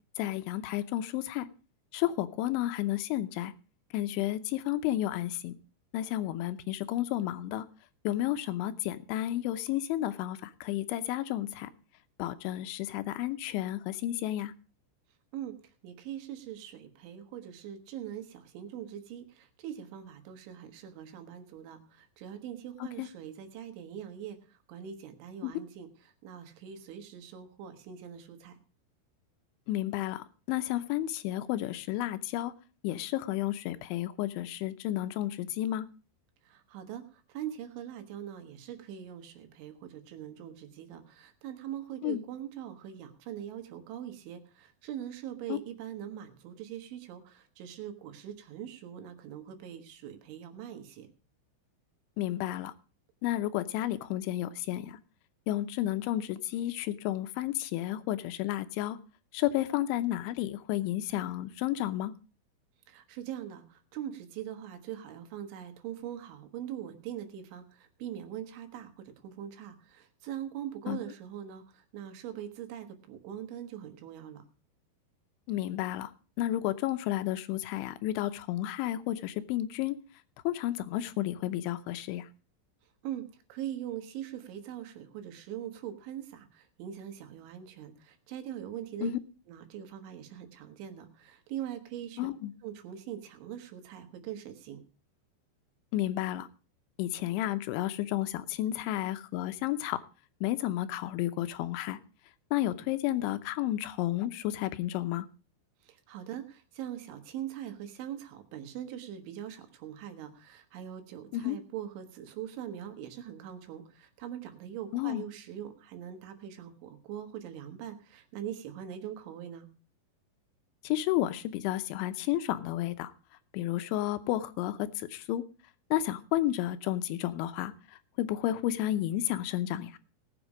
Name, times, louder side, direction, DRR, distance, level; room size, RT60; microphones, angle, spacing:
voice 1, 0.2-1.5 1.9-3.5 3.9-5.5 5.9-7.7 8.0-11.7 12.2-14.5 22.8-23.1 25.4-25.5 29.7-32.5 32.8-35.9 42.0-42.2 45.5-45.6 52.2-52.7 53.2-55.0 55.5-59.0 59.3-62.1 70.9-71.0 75.5-76.1 76.4-80.0 80.4-82.3 89.0-89.2 92.2-92.5 95.9-96.5 97.0-100.0 100.4-102.0 102.5-105.3 111.3-111.6 114.9-115.2 120.8-123.1 123.5-125.4 125.9-127.7 128.2-129.9, left 14 dB, 80° left, 12 dB, 3.1 m, -31 dB
voice 2, 15.8-28.6 36.4-51.1 62.9-68.9 69.2-74.4 83.0-83.3 83.5-89.2 89.5-92.2 92.6-94.8 105.8-119.7, right 10 dB, 75° right, 6 dB, 3.7 m, -42 dB
18.5 x 7.3 x 4.9 m, 0.35 s
omnidirectional pair, 5.6 m